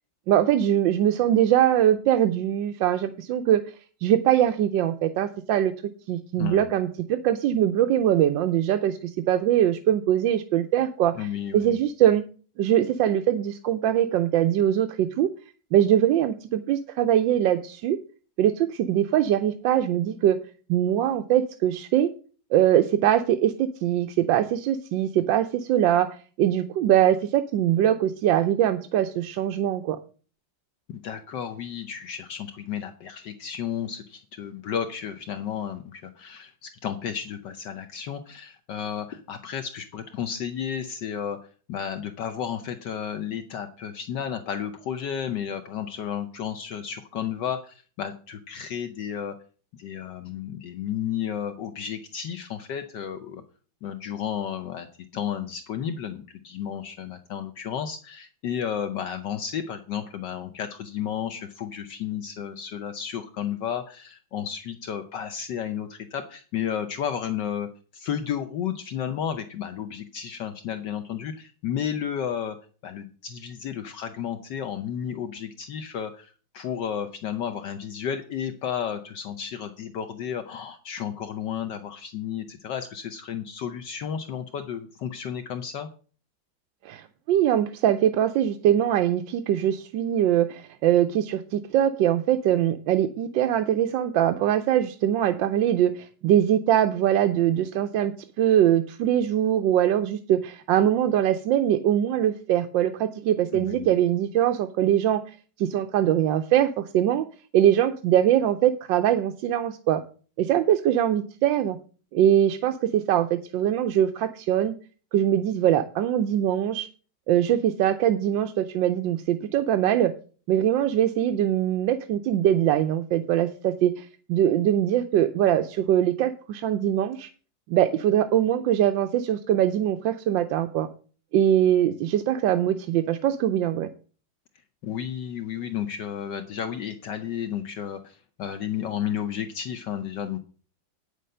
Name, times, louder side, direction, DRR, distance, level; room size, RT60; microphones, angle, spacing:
voice 1, 0.3-3.6 4.0-5.7 6.1-11.3 11.5-12.2 12.6-15.3 15.7-18.0 18.4-20.4 20.7-22.1 22.5-30.0 86.8-105.2 105.6-107.2 107.5-110.0 110.4-111.8 112.1-114.7 115.1-116.9 117.3-120.1 120.5-127.3 127.7-130.9 131.3-133.9, right 11 dB, 75° right, 8 dB, 1.3 m, -22 dB
voice 2, 6.4-6.7 11.1-11.8 30.9-41.4 41.7-49.4 49.8-53.4 53.8-54.9 55.1-67.7 67.9-72.6 72.8-85.9 103.5-103.9 134.8-140.4, left 8 dB, 70° left, 8 dB, 1.4 m, -32 dB
9.4 x 6.7 x 6.5 m, 0.39 s
omnidirectional pair, 2.1 m